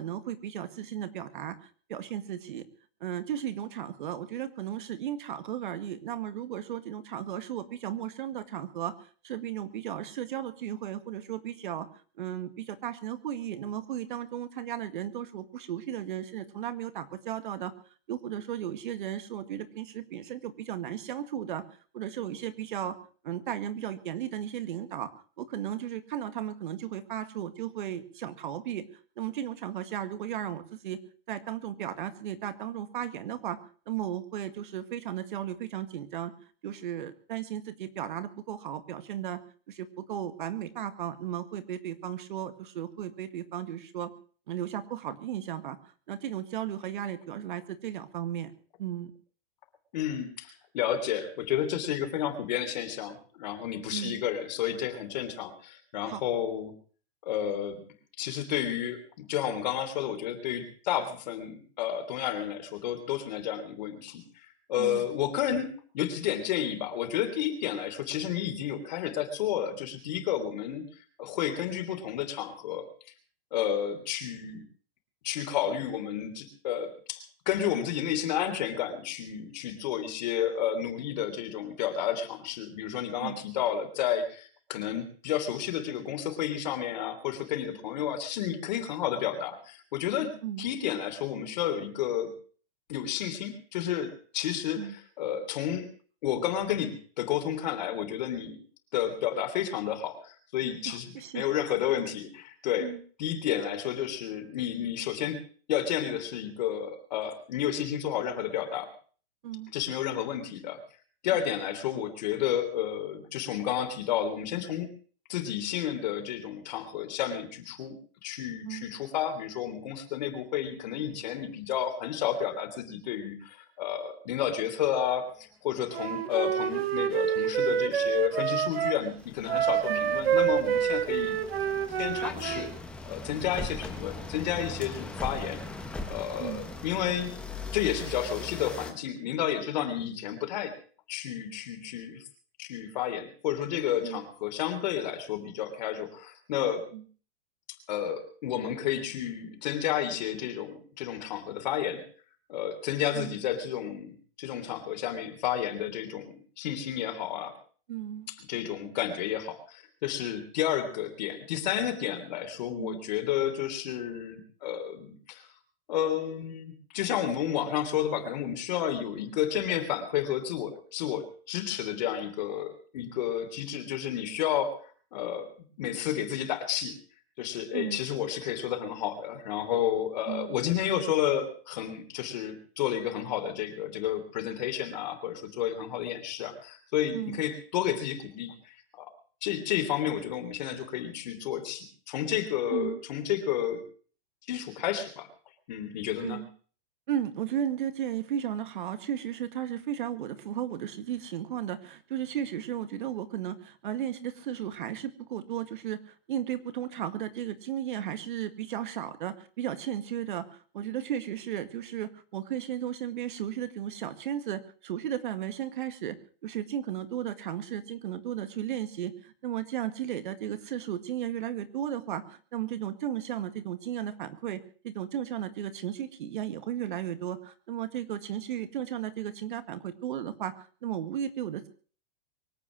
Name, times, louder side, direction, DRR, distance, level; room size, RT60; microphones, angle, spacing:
voice 1, 0.0-1.6 1.9-2.6 3.0-8.9 9.2-11.9 12.2-17.7 18.1-21.6 21.9-23.0 23.2-25.1 25.4-28.8 29.2-31.0 31.3-33.6 33.9-36.3 36.6-39.4 39.7-44.1 44.5-45.8 46.1-48.5 48.8-49.1 53.9-54.2 56.1-56.2 64.8-65.1 83.2-83.4 90.4-90.7 94.8-95.0 100.9-101.5 102.8-103.0 109.4-109.7 118.7-118.9 129.9-130.1 136.4-136.7 144.0-144.2 146.9-147.0 153.1-153.3 157.9-158.3 162.8-163.1 177.7-178.0 180.3-180.6 187.1-187.4 192.7-193.0 196.2-196.5 197.1-216.2 216.4-231.7, right 11 dB, 55° right, 12 dB, 2.0 m, -35 dB
voice 2, 49.9-56.7 57.2-57.8 58.2-64.2 64.7-70.9 71.2-72.9 73.5-74.6 75.2-92.4 92.9-95.9 96.2-98.6 98.9-102.9 103.2-108.9 109.7-110.8 111.2-114.9 115.3-117.9 118.2-131.4 132.0-132.7 133.0-135.6 136.1-137.4 137.7-140.8 141.1-142.2 142.6-146.9 147.9-152.0 152.5-157.6 158.5-165.5 165.9-175.5 175.8-177.0 177.4-189.0 189.4-193.8 194.5-195.3 195.7-196.4, left 10 dB, 45° left, 6 dB, 3.3 m, -31 dB
Wind instrument woodwind instrument, 125.9-129.0 129.5-132.7, right 9 dB, 90° right, 1.8 m, -27 dB
Friends Meeting-Going To Club, 127.4-127.5 128.0-138.9, left 2 dB, 5° left, 1.3 m, -40 dB
23.5 x 8.7 x 6.3 m, 0.42 s
supercardioid pair, 175°, 30 cm